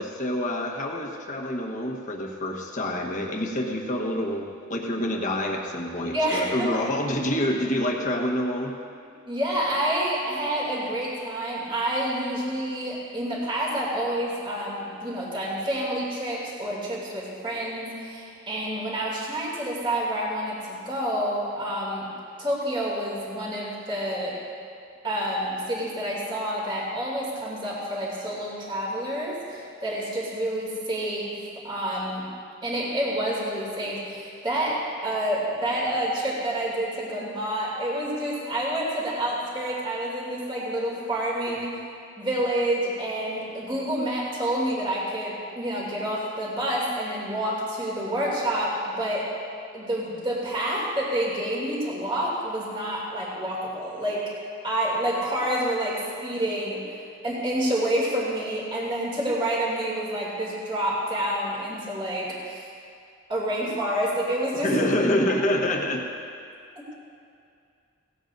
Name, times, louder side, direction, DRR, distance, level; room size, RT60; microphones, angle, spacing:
voice 1, 0.0-8.7 64.6-66.0, left 1 dB, 40° left, 0 dB, 1.3 m, -27 dB
voice 2, 6.0-6.7 9.3-22.1 22.4-24.4 25.0-31.4 31.6-32.2 32.6-41.8 42.2-49.3 49.7-54.2 54.6-56.8 57.2-62.6 63.3-64.9, right 1 dB, 25° right, -5 dB, 2.8 m, -28 dB
18.0 x 15.5 x 2.7 m, 2.4 s
head